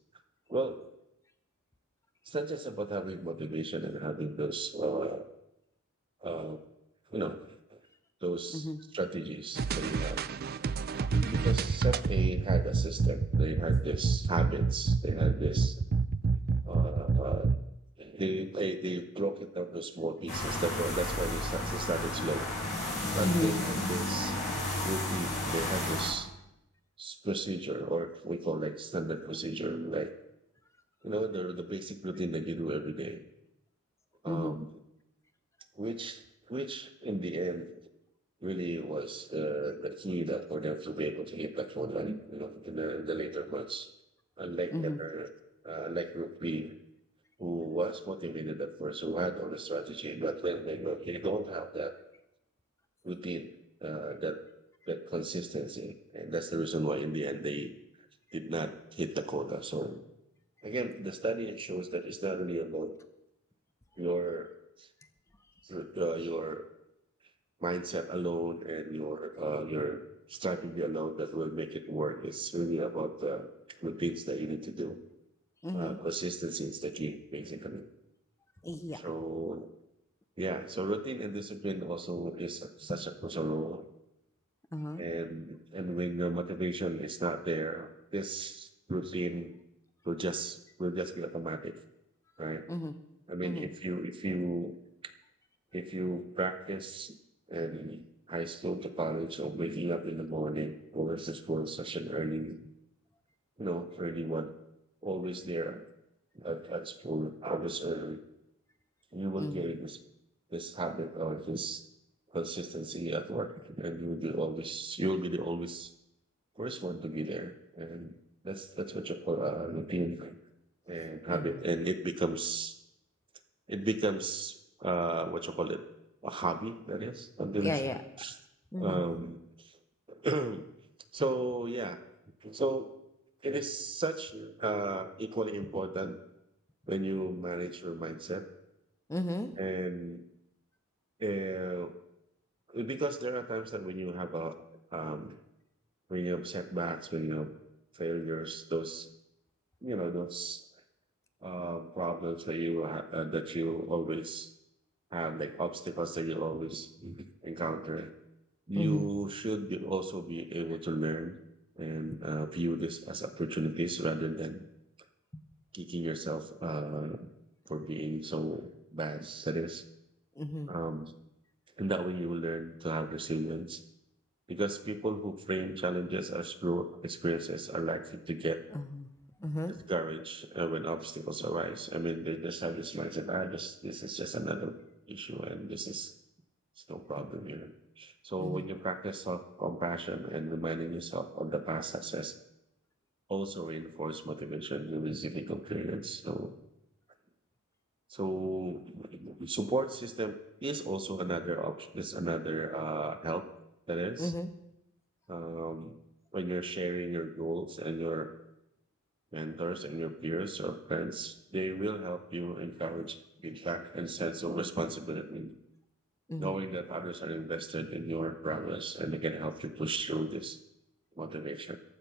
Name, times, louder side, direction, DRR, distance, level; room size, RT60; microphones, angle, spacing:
voice 1, 0.5-0.9 2.3-5.3 6.2-6.6 7.1-7.4 7.7-7.8 8.2-8.7 8.9-10.3 11.3-15.8 16.7-17.5 18.0-22.5 23.1-24.4 24.8-26.3 27.0-30.1 31.0-33.2 34.2-34.7 35.8-37.8 38.4-43.9 44.4-45.3 45.6-46.8 47.4-51.9 53.0-53.5 53.8-54.4 54.9-57.7 58.3-60.0 60.6-62.9 64.0-64.5 64.8-64.9 65.6-66.6 67.6-70.0 70.3-73.5 73.8-75.0 75.7-77.9 78.9-79.7 80.4-83.8 85.0-89.6 90.0-91.7 92.4-92.7 93.3-94.7 95.0-95.1 95.7-97.2 97.5-102.6 103.6-104.5 105.0-105.8 106.3-108.2 109.1-110.0 110.5-111.8 112.3-115.9 116.6-118.1 118.4-120.3 120.9-122.7 123.7-125.8 126.2-127.8 128.2-128.3 128.8-129.8 130.1-130.7 131.1-132.0 132.4-132.9 133.4-136.2 136.9-138.4 139.6-140.2 141.2-142.0 142.7-144.5 144.9-145.3 146.1-147.5 147.9-149.1 149.8-150.6 151.4-154.5 155.1-158.1 158.7-161.4 161.8-164.6 165.7-167.3 167.7-169.8 170.7-171.1 171.8-173.8 174.5-178.6 179.9-184.8 185.1-186.1 186.9-192.3 193.3-196.5 198.1-203.4 203.9-204.3 205.3-206.0 206.3-208.3 209.3-213.2 213.4-215.5 216.4-220.6 221.2-221.8, right 2 dB, 25° right, 10 dB, 0.7 m, -35 dB
sound 1, 9.6-17.6, right 4 dB, 45° right, 0.4 m, -28 dB
voice 2, 11.1-11.5 23.2-23.6 34.3-34.6 44.7-45.0 75.6-76.0 78.6-79.1 82.9-83.0 84.7-85.0 92.7-92.9 93.4-93.7 109.4-109.7 121.3-121.6 127.6-128.0 128.7-129.0 139.1-139.5 158.7-159.1 162.1-162.2 165.3-165.4 170.4-170.7 178.7-179.1 179.4-179.7 187.1-187.3 188.4-188.7 204.2-204.5 216.3-216.6, left 1 dB, 15° left, 9 dB, 0.7 m, -34 dB
sound 2, 20.3-26.1, left 1 dB, 35° left, 5.0 m, -33 dB
15.0 x 10.0 x 5.8 m, 0.84 s
head